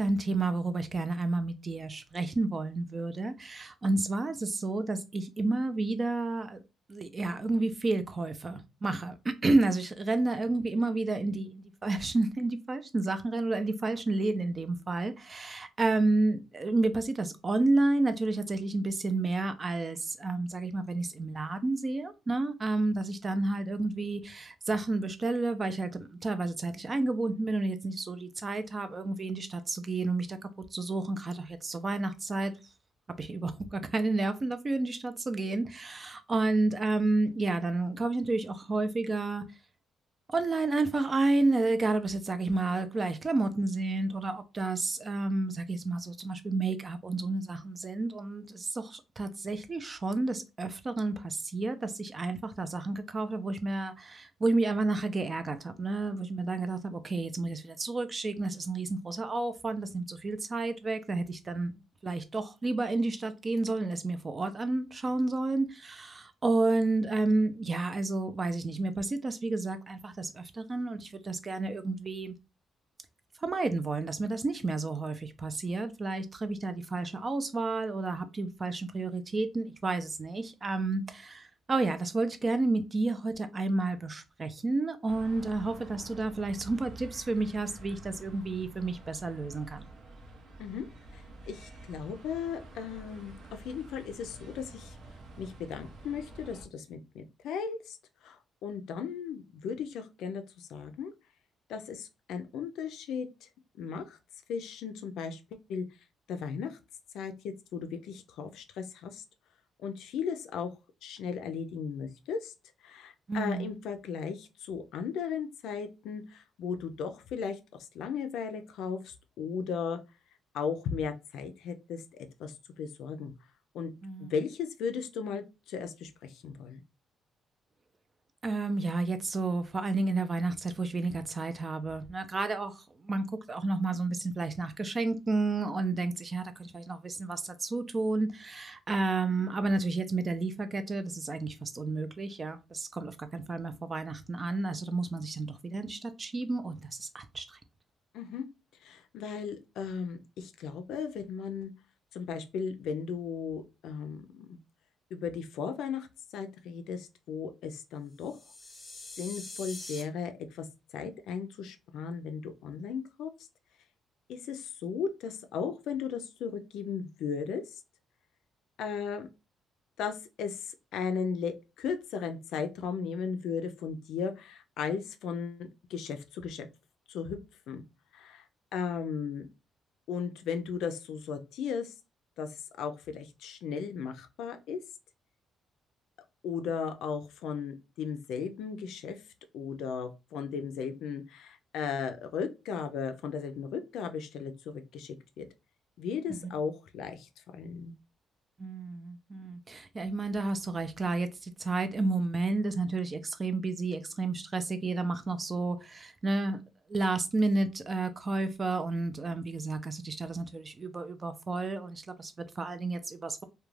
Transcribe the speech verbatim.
Ein Thema, worüber ich gerne einmal mit dir sprechen wollen würde. Und zwar ist es so, dass ich immer wieder ja, irgendwie Fehlkäufe mache. Also ich renne da irgendwie immer wieder in die, in die falschen, in die falschen Sachen rein oder in die falschen Läden in dem Fall. Ähm, mir passiert das online natürlich tatsächlich ein bisschen mehr als, ähm, sage ich mal, wenn ich es im Laden sehe, ne? Ähm, dass ich dann halt irgendwie Sachen bestelle, weil ich halt teilweise zeitlich eingebunden bin und jetzt nicht so die Zeit habe, irgendwie in die Stadt zu gehen und mich da kaputt zu suchen. Gerade auch jetzt zur Weihnachtszeit habe ich überhaupt gar keine Nerven dafür, in die Stadt zu gehen. Und ähm, ja, dann kaufe ich natürlich auch häufiger online einfach ein, äh, egal ob das jetzt, sage ich mal, gleich Klamotten sind oder ob das, ähm, sage ich jetzt mal so, zum Beispiel Make-up und so eine Sachen sind. Und es ist doch tatsächlich schon des Öfteren passiert, dass ich einfach da Sachen gekauft habe, wo ich mir, wo ich mich einfach nachher geärgert habe, ne? Wo ich mir dann gedacht habe, okay, jetzt muss ich das wieder zurückschicken, das ist ein riesengroßer Aufwand, das nimmt so viel Zeit weg, da hätte ich dann vielleicht doch lieber in die Stadt gehen sollen, es mir vor Ort anschauen sollen. Und ähm, ja, also weiß ich nicht. Mir passiert das, wie gesagt, einfach des Öfteren und ich würde das gerne irgendwie vermeiden wollen, dass mir das nicht mehr so häufig passiert. Vielleicht treffe ich da die falsche Auswahl oder habe die falschen Prioritäten. Ich weiß es nicht. Ähm, aber ja, das wollte ich gerne mit dir heute einmal besprechen und äh, hoffe, dass du da vielleicht so ein paar Tipps für mich hast, wie ich das irgendwie für mich besser lösen kann. Mhm. Ich glaube, ähm, auf jeden Fall ist es so, dass ich mich bedanken möchte, dass du das mit mir teilst. Und dann würde ich auch gerne dazu sagen, dass es einen Unterschied macht zwischen zum Beispiel der Weihnachtszeit jetzt, wo du wirklich Kaufstress hast und vieles auch schnell erledigen möchtest, äh, im Mhm. Vergleich zu anderen Zeiten, wo du doch vielleicht aus Langeweile kaufst oder auch mehr Zeit hättest, etwas zu besorgen. Und Mhm. welches würdest du mal zuerst besprechen wollen? Ähm, ja, jetzt so vor allen Dingen in der Weihnachtszeit, wo ich weniger Zeit habe. Ne, gerade auch, man guckt auch noch mal so ein bisschen vielleicht nach Geschenken und denkt sich, ja, da könnte ich vielleicht noch wissen, was dazu tun. Ähm, aber natürlich jetzt mit der Lieferkette, das ist eigentlich fast unmöglich. Ja, das kommt auf gar keinen Fall mehr vor Weihnachten an. Also da muss man sich dann doch wieder in die Stadt schieben und das ist anstrengend. Mhm. Weil ähm, ich glaube, wenn man zum Beispiel, wenn du ähm, über die Vorweihnachtszeit redest, wo es dann doch sinnvoll wäre, etwas Zeit einzusparen, wenn du online kaufst, ist es so, dass auch wenn du das zurückgeben würdest, äh, dass es einen le- kürzeren Zeitraum nehmen würde von dir, als von Geschäft zu Geschäft zu hüpfen. Ähm, und wenn du das so sortierst, dass es auch vielleicht schnell machbar ist oder auch von demselben Geschäft oder von demselben äh, Rückgabe, von derselben Rückgabestelle zurückgeschickt wird, wird es Mhm. auch leicht fallen. Mhm, mhm. Ja, ich meine, da hast du recht. Klar, jetzt die Zeit im Moment ist natürlich extrem busy, extrem stressig. Jeder macht noch so, ne, Last-Minute-Käufe und ähm, wie gesagt, also die Stadt ist natürlich über, über voll und ich glaube, das wird vor allen Dingen jetzt übers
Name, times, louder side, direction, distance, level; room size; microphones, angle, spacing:
voice 1, 0.0-6.6 6.9-32.5 33.1-39.4 40.3-72.3 73.4-89.9 113.3-113.7 124.0-124.3 128.4-147.6 196.3-196.5 198.6-206.6 206.9-213.4, right 3 dB, 35° right, 0.4 m, -31 dB
sound 1, 85.1-96.7, right 2 dB, 65° right, 0.7 m, -49 dB
voice 2, 91.5-95.0 95.4-98.0 98.2-98.4 98.6-101.1 101.7-103.5 103.8-104.2 104.5-105.4 105.7-105.8 106.3-106.8 107.1-109.2 109.8-110.7 111.0-112.5 112.8-117.6 117.9-120.0 120.5-123.3 123.7-123.9 124.2-126.8 148.1-148.5 148.8-151.7 152.1-154.6 155.1-156.1 156.3-158.4 159.2-160.7 160.9-163.3 164.3-167.6 168.8-169.3 170.0-176.7 177.1-177.4 177.7-177.8 178.1-178.4 178.7-179.5 180.1-181.9 182.4-184.8 186.4-189.2 189.5-195.5 196.0-197.3 197.6-197.9, left 6 dB, 85° left, 0.4 m, -36 dB
sound 2, 158.2-160.0, left 2 dB, 15° left, 0.7 m, -44 dB
2.4 x 2.2 x 3.1 m
cardioid pair, 90°, 0 cm